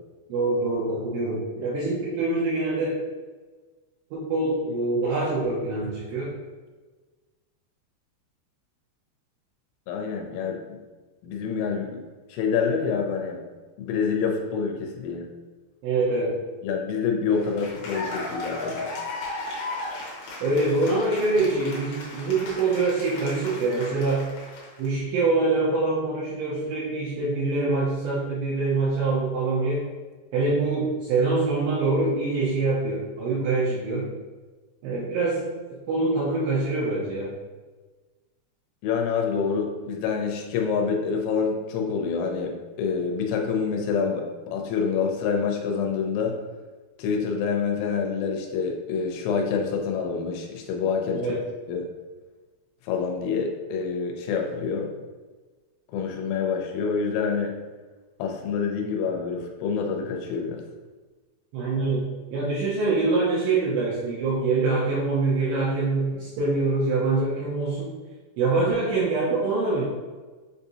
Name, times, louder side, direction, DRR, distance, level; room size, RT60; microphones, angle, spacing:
voice 1, 0.3-3.0 4.1-6.4 15.8-16.4 20.4-24.3 24.8-29.9 30.3-34.1 34.8-35.4 35.9-37.3 51.1-51.4 61.5-68.0 68.4-69.8, right 3 dB, 80° right, -7 dB, 2.8 m, -25 dB
voice 2, 9.9-10.8 11.2-12.0 12.3-13.5 13.8-15.3 16.6-18.9 38.8-46.3 47.0-51.3 51.7-51.9 52.8-54.9 55.9-57.5 58.2-60.6, left 5 dB, 90° left, 2 dB, 3.1 m, -27 dB
Cheering / Applause, 17.3-24.9, left 2 dB, 75° left, 2.8 m, -36 dB
7.0 x 2.7 x 2.7 m, 1.3 s
omnidirectional pair, 5.4 m